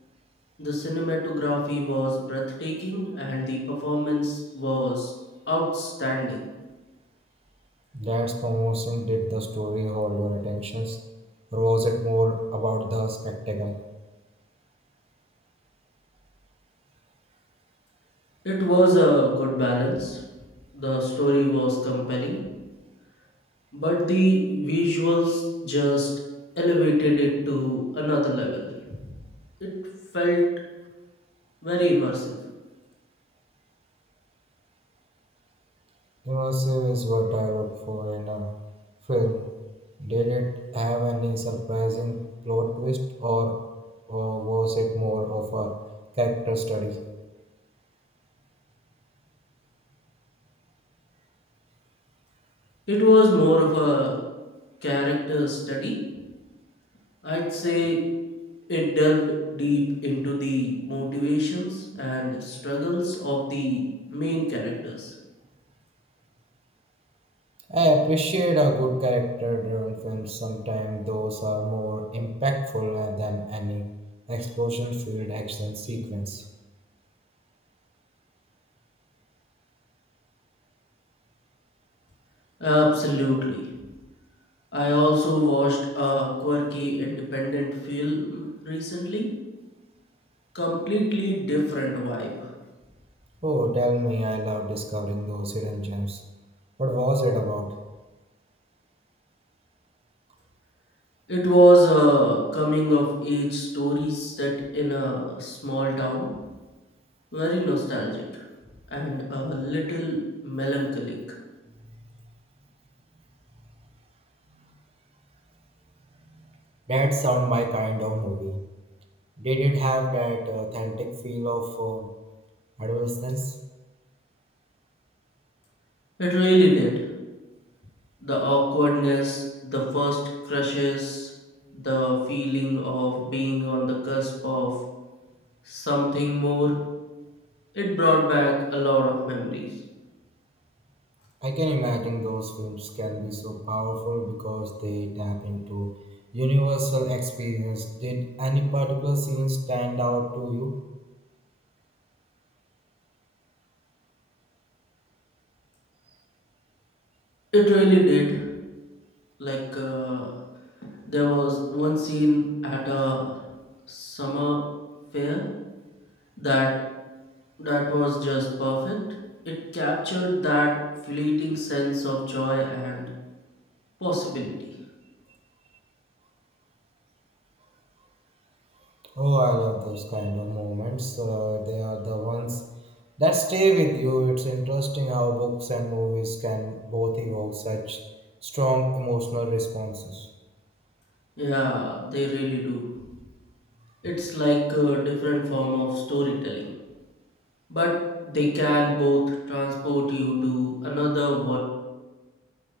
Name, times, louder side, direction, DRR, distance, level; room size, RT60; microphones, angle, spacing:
voice 1, 0.6-5.1 5.5-6.4 18.4-20.2 20.7-22.4 23.7-26.1 26.6-28.7 29.6-29.7 30.1-30.4 31.6-32.4 52.9-54.2 54.8-56.0 57.2-58.0 58.7-65.1 82.6-83.7 84.7-89.3 90.5-92.5 101.3-106.3 107.3-108.4 108.9-111.2 126.2-127.0 128.2-130.2 130.4-131.3 131.7-134.8 135.7-136.8 137.7-139.7 157.5-158.5 159.4-160.3 161.1-163.3 163.9-164.6 165.1-165.4 166.4-166.8 167.6-169.0 169.5-170.8 171.1-173.1 174.0-174.7 191.4-192.9 194.0-196.7 197.7-198.0 198.2-201.6, equal, 60° left, -1 dB, 2.4 m, -24 dB
voice 2, 7.9-11.0 11.5-13.8 36.2-38.5 39.1-39.4 40.0-42.2 42.4-43.6 44.1-45.7 46.2-47.0 67.7-73.8 74.3-76.4 93.4-96.2 96.8-97.7 108.9-109.0 114.6-114.7 116.9-118.6 119.4-122.1 122.8-123.5 141.4-145.9 146.3-150.8 179.2-182.6 183.2-188.0 188.4-190.3, right 1 dB, 30° right, 5 dB, 1.1 m, -26 dB
8.6 x 7.4 x 6.0 m, 1.2 s
head